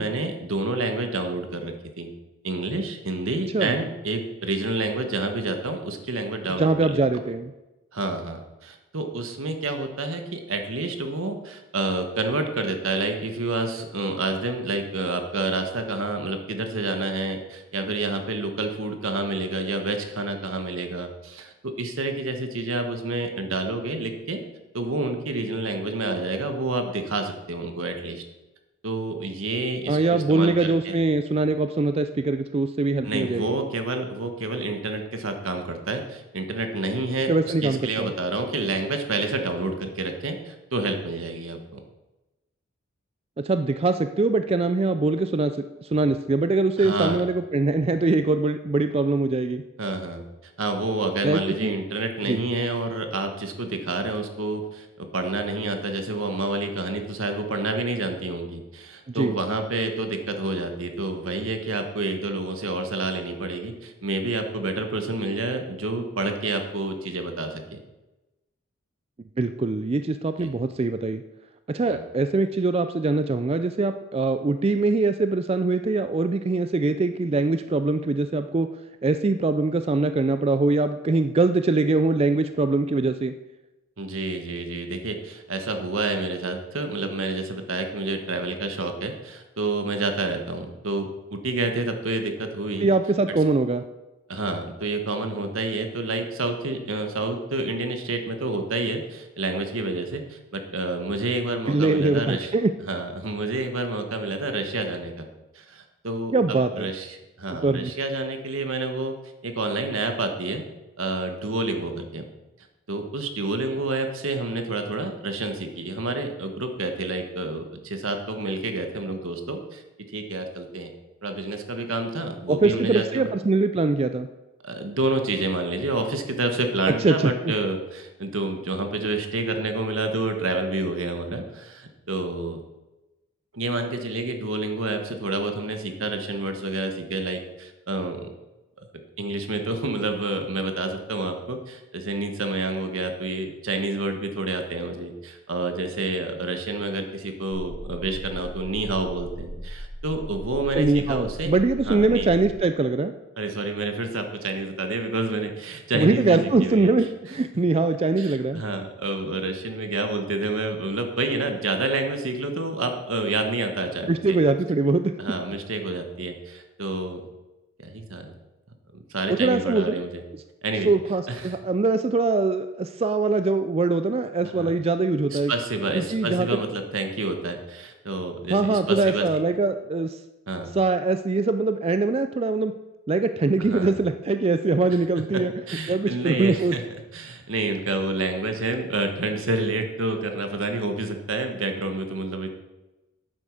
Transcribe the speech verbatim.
मैंने दोनों language download कर रखी थी। इंग्लिश, हिंदी अच्छा, एंड एक रीजनल लैंग्वेज जहाँ भी जाता हूँ, उसकी लैंग्वेज डाउनलोड जहाँ पे कर आप जा लेता रहे हूँ। थे। हाँ, हाँ। तो उसमें क्या होता है कि एट लीस्ट वो अ, कन्वर्ट कर देता है like if you ask a, ask them like आपका रास्ता कहाँ मतलब किधर से जाना है या फिर यहाँ पे लोकल फूड कहाँ मिलेगा या वेज खाना कहाँ मिलेगा। तो इस तरह की जैसे चीज़ें आप उसमें डालोगे लिख के, तो वो उनकी रीजनल लैंग्वेज में आ जाएगा, वो आप दिखा सकते हो उनको एट लीस्ट। तो ये हाँ, इसको या इस्तेमाल बोलने का जो करके उसमें सुनाने का ऑप्शन होता है स्पीकर के थ्रू, उससे भी हेल्पफुल नहीं, हो जाएगा। वो केवल वो केवल इंटरनेट के साथ काम करता है। इंटरनेट नहीं है, अच्छा, वैसे उस नहीं काम केस के लिए मैं करता। बता रहा हूँ कि लैंग्वेज पहले से डाउनलोड करके रखें, तो हेल्प मिल जाएगी आपको। अच्छा, आप दिखा सकते हो बट क्या नाम है, आप बोल के सुना सक सुना नहीं सकते। बट अगर उसे सामने हाँ, वाले को पढ़ना है तो ये एक और बड़ी बड़ी प्रॉब्लम हो जाएगी। हाँ, हाँ। हाँ, वो अगर क्या है मान लीजिए क्योंकि इंटरनेट जी, नहीं है और आप जिसको दिखा रहे हैं उसको पढ़ना नहीं आता, जैसे वो अम्मा वाली कहानी तो शायद वो पढ़ना भी नहीं जानती होंगी। तो जी। वहाँ पे तो दिक्कत हो जाती है। तो वही है कि आपको एक दो लोगों से और सलाह लेनी पड़ेगी। मेबी आपको बेटर पर्सन मिल जाए जो पढ़ के आपको चीज़ें बता सके। बिल्कुल, ये चीज़ तो आपने जी। बहुत सही बताई। अच्छा, हुँ। ऐसे में एक चीज़ और आपसे जानना चाहूँगा, जैसे आप अ, ऊटी में ही ऐसे परेशान हुए थे या और भी कहीं ऐसे गए थे कि लैंग्वेज प्रॉब्लम की वजह से आपको ऐसी ही प्रॉब्लम का सामना करना पड़ा हो या आप कहीं गलत चले गए हों लैंग्वेज प्रॉब्लम की वजह से? जी, जी, जी। देखिए, ऐसा हुआ है मेरे साथ मतलब मैंने जैसे बताया कि मुझे ट्रैवल का शौक है, तो मैं जाता रहता हूँ। तो ऊटी गए थे तब तो ये दिक्कत हुई, ये आपके साथ बट कॉमन होगा। हाँ, तो ये कॉमन होता ही है। तो लाइक साउथ अ, साउथ इंडियन स्टेट में तो होता ही है लैंग्वेज की वजह से। बट अ, मुझे एक बार मौका मिलने मिला था वहाँ रश के हाँ, मुझे एक बार मौका मिला था रशिया जाने का। तो क्या अब बात है! रश हाँ, सुपर्ब! रशिया जाने के लिए मैंने वो एक ऑनलाइन ऐप आती है अ, डुओलिंगो करके। तो उस डुओलिंगो ऐप से हमने थोड़ा-थोड़ा रशियन सीखी। हमारे अ, ग्रुप गए थे लाइक छह सात लोग मिल के गए थे हम लोग दोस्त लोग कि ठीक है यार चलते हैं। थोड़ा बिज़नेस का भी काम था, वो भी ऑफ़िस की हमने तरफ जाके से या पर्सनली प्लान किया था? अ, दोनों चीज़ें मान लीजिए ऑफ़िस की तरफ से प्लान अच्छा, था अच्छा। बट तो जो वहाँ पे जो स्टे करने को मिला तो ट्रैवल भी हो गया हमारा। तो ये मान के चलिए कि डुओलिंगो ऐप से थोड़ा बहुत हमने सीखा रशियन वर्ड्स वगैरह सीखे लाइक अ, इंग्लिश में तो मतलब अ, मैं बता सकता हूँ आपको जैसे नी समयांग हो गया तो ये चाइनीज़ वर्ड भी थोड़े आते हैं मुझे। अ, जैसे रशियन में अगर किसी को अ, विश करना हो तो नी हाओ बोलते हैं। तो वो अच्छा, मैंने नी सीखा हाओ। उससे बट ये तो हाँ, सुनने में नी चाइनीज़ टाइप का लग रहा है। अरे सॉरी मैंने फिर से आपको चाइनीज़ बता दिया बिकॉज़ मैंने वही तो चाइनीज़ कह भी रहा हूँ, सीखी हुई सुनने में है। नी हाओ चाइनीज़ लग रहा है। हाँ, अ, रशियन में क्या बोलते थे मैं मतलब वही है ना ज़्यादा लैंग्वेज सीख लो तो आप अ, याद नहीं आता अचानक मिस्टेक से। हो जाती है थोड़ी बहुत। हाँ, मिस्टेक हो जाती है। तो क्या ही था सारे वो थोड़ा चाइनीज़ ऐसा वर्ड आ बोलते रहे हैं मुझे। हैं स एनीवे सो फास्ट अंदर ऐसे थोड़ा सा वाला जो वर्ड होता है ना, एस वाला, हाँ, ये ज़्यादा यूज़ होता है स्पसिबा क्योंकि जहाँ स्पसिबा तक मतलब थैंक यू होता है। तो हाँ, जैसे हाँ, थोड़ा स्पसिबा ऐसा लाइक अ, स हाँ। सा, एस ये सब मतलब एंड में ना थोड़ा मतलब लाइक अ ठंड की वज़ह से लगता है कि ऐसी आवाज़ निकलती है या कुछ नहीं प्रॉब्लम हो। नहीं उनका वो लैंग्वेज है अ, ठंड से रिलेट तो करना पता नहीं हो भी सकता है बैकग्राउंड में तो मतलब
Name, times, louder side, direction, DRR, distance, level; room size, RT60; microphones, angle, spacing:
voice 1, 0.0-2.1 2.4-7.0 7.9-24.4 24.7-28.2 28.8-30.9 33.0-41.8 46.8-47.2 49.8-50.2 50.6-67.8 70.4-70.5 71.9-72.0 84.0-92.9 94.3-102.5 102.9-105.3 105.5-109.1 109.4-110.6 111.0-112.2 112.9-119.8 120.1-120.9 121.2-123.3 124.6-132.6 133.5-138.3 139.2-151.5 151.9-152.3 153.4-156.9 158.2-164.4 165.2-167.2 167.8-168.3 169.1-170.2 170.6-170.9 171.3-171.5 174.4-174.7 175.3-179.2 180.5-180.7 183.7-183.9 185.3-185.4 185.7-186.8 187.1-192.6, right 2 dB, 80° right, 6 dB, 1.4 m, -28 dB
voice 2, 6.6-7.5 29.9-33.6 37.3-38.1 43.4-45.5 45.8-49.6 51.2-51.7 52.3-52.4 59.1-59.3 69.4-71.2 71.7-78.7 79.0-83.3 92.8-93.8 101.7-102.7 106.3-106.9 107.6-107.9 122.5-124.3 127.0-127.5 150.7-153.1 155.9-158.6 164.1-165.1 169.3-169.9 170.9-175.5 175.9-176.5 178.5-180.2 180.7-182.7 183.1-185.5 185.9-186.7, right 3 dB, 30° right, 10 dB, 0.4 m, -22 dB
sound 1, 147.5-152.5, equal, 50° left, 2.0 m, -37 dB
8.9 x 7.9 x 6.4 m, 1.0 s
head